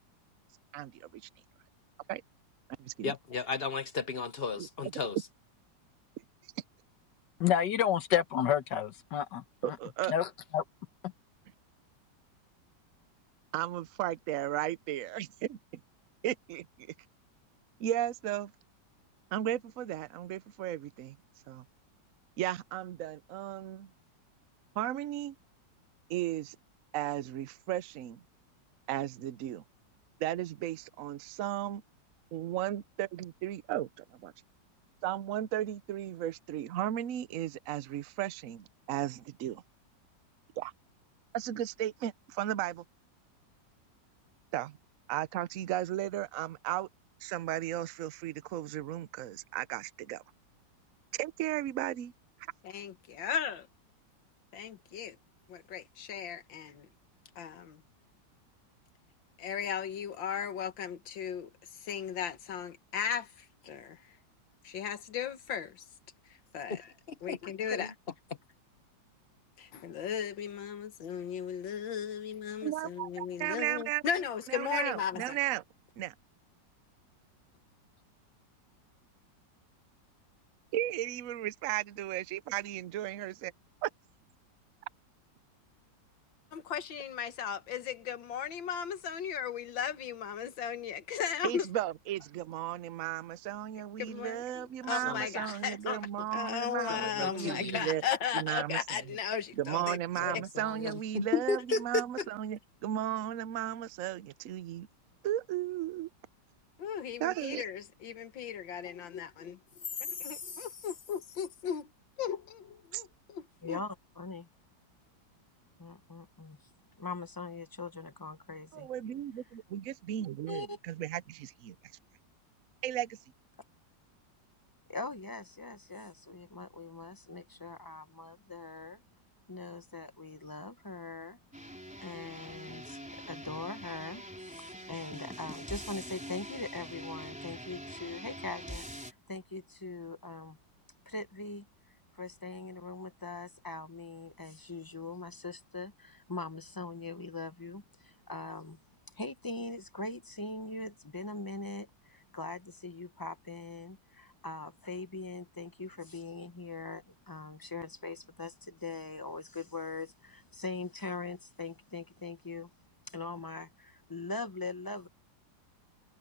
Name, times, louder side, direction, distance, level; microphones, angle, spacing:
voice 1, 0.7-1.3 2.1-2.2 2.8-3.1 4.6-4.7 9.6-10.1 13.5-15.6 16.2-16.9 17.8-18.5 19.3-21.2 21.5-21.6 22.4-23.9 24.8-25.3 26.1-26.6 26.9-28.2 28.9-29.6 30.2-31.8 32.3-34.3 35.0-39.6 40.6-40.7 41.3-42.8 44.5-44.8 45.1-46.9 47.2-50.2 51.1-52.1 72.6-74.0 74.5-75.6 76.0-76.1 80.7-83.5 83.8-83.9 91.4-98.0 98.3-99.0 99.6-104.9 105.2-106.1 107.2-107.6 112.9-113.0 118.7-121.7 122.8-123.2, right 13 dB, 60° right, 0.9 m, -35 dB
voice 2, 3.0-5.2 66.7-66.9 67.3-67.9 95.0-95.2 96.9-97.8 100.3-102.2 110.2-110.7, left 4 dB, 45° left, 0.9 m, -35 dB
voice 3, 7.4-9.4 10.1-10.3 10.5-10.6, left 10 dB, 70° left, 1.7 m, -28 dB
voice 4, 52.6-53.7 54.5-55.2 55.5-56.9 57.4-57.8 59.4-61.5 61.8-63.3 63.6-64.0 64.6-65.8 66.5-66.8 67.2-67.9 69.6-75.4 86.5-91.7 94.0-96.0 96.3-100.4 106.8-109.6 110.0-111.9 112.2-113.8, left 8 dB, 85° left, 2.0 m, -36 dB
voice 5, 113.6-114.5 115.8-116.6 117.0-118.9 120.5-120.8 124.9-129.0 129.5-131.4 132.0-133.0 133.3-140.6 141.1-148.8 149.1-162.7 163.1-165.1, left 3 dB, 25° left, 0.4 m, -41 dB
Heavy Metal Riffs - Monolith, 131.5-139.1, equal, 5° right, 4.3 m, -44 dB
omnidirectional pair, 2.0 m